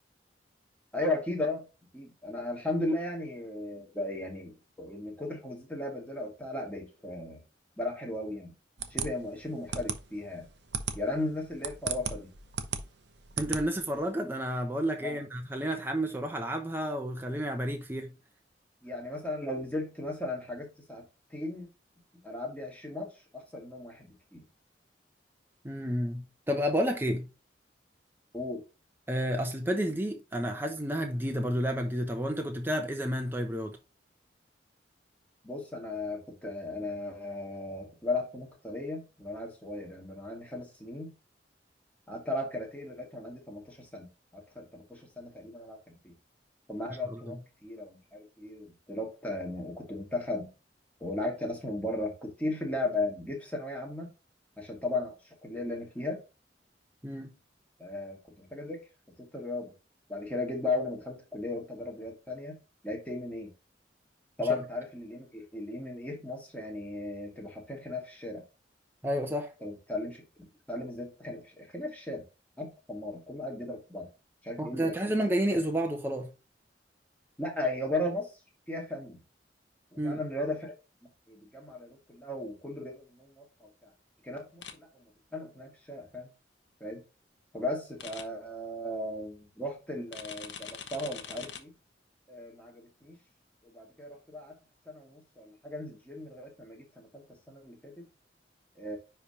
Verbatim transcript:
ايوه اكيد، اه اكيد. انا الحمد لله يعني بقى يعني من كتر الحجوزات اللي انا بنزلها وبتاع، لا بقيت ف- بلعب حلو قوي يعني، شبه شبه محترف فيها. يعني انا من الناس اللي هي الفراقه دي. انت من الناس الفراكه ده، انا بقول لك ايه، انت اه هتخليني اتحمس واروح العبها وتخليني اباريك فيها. يعني مثلا لو نزلت مثلا حجزت ساعتين، العب لي عشرين ماتش اخسر منهم واحد بالكتير. امم طب بقول لك ايه، اوه. آه، اصل البادل دي انا حاسس انها جديده برضو، لعبه جديده. طب هو انت كنت بتلعب ايه زمان؟ طيب رياضه. بص انا كنت انا كنت بلعب فنون قتاليه من وانا عيل صغير، يعني من وانا عندي خمس سنين. قعدت العب كاراتيه لغايه ما عندي تمنتاشر سنه، قعدت تمنتاشر سنه تقريبا العب كاراتيه. كان ما معايا بقى شاء الله. بطولات كتيره ومش عارف ايه وبطولات، وكنت منتخب ولعبت ناس من بره، كنت كتير في اللعبه. جيت في ثانويه عامه عشان طبعا اخش الكليه اللي انا فيها. امم آه كنت محتاج اذاكر، فسبت الرياضه. بعد كده جيت بقى اول ما دخلت الكليه قلت اجرب رياضه ثانيه، لعبت ام ام اي. ما طبعا شاء انت الله. عارف ان الام ام اي في مصر يعني تبقى حاطين خناقه في الشارع. ايوه صح. انت ما بتتعلمش، بتتعلم ازاي تتخانق في خناقه في الشارع. عارف خماره كل واحد بيضرب في بعض، مش عارف هو مين اللي تحس اشطر انهم واحد. جايين يأذوا بعض وخلاص. لا هي بره مصر فيها فن، وفعلا امم الرياضه فعلا بتجمع الرياضات كلها، وكل رياضه منهم واضحه وبتاع. لكن هنا في مصر لا، هم بيتخانقوا خناقه في الشارع، فاهم؟ فاهم. فبس ف رحت ال- جربتها ومش عارف ايه. آه، ما عجبتنيش. وبعد كده رحت بقى قعدت سنه ونص ولا حاجه انزل جيم لغايه لما جيت سنه ثالثه السنه اللي فاتت. آه،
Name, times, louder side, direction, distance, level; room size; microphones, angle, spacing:
voice 1, 0.9-1.7 1.9-7.4 7.8-8.5 8.9-10.5 10.9-12.3 15.0-15.2 18.8-21.0 21.3-21.7 22.1-24.4 28.3-28.6 35.4-41.1 42.1-44.1 44.3-46.1 46.7-50.5 51.0-54.1 54.6-55.2 55.4-56.2 57.8-58.8 59.2-59.7 60.1-62.6 62.8-63.5 64.4-68.4 69.6-72.2 72.6-74.1 74.4-75.1 77.4-78.3 78.7-79.2 79.9-80.8 81.3-83.9 84.2-84.9 85.3-86.3 86.8-87.0 87.5-91.7 92.3-93.2 93.7-94.5 94.9-97.9 98.8-99.0, left 2 dB, 10° left, 2.2 m, -36 dB
sound 1, 8.8-14.1, right 6 dB, 70° right, 0.8 m, -36 dB
voice 2, 13.4-18.1 25.6-27.3 29.1-33.8 47.1-47.4 57.0-57.3 69.0-69.5 74.6-76.3 80.0-80.2, equal, 10° right, 0.8 m, -31 dB
sound 2, 84.6-84.7 88.0-88.2 90.1-91.6, left 7 dB, 85° left, 1.0 m, -42 dB
9.8 x 3.4 x 2.8 m
head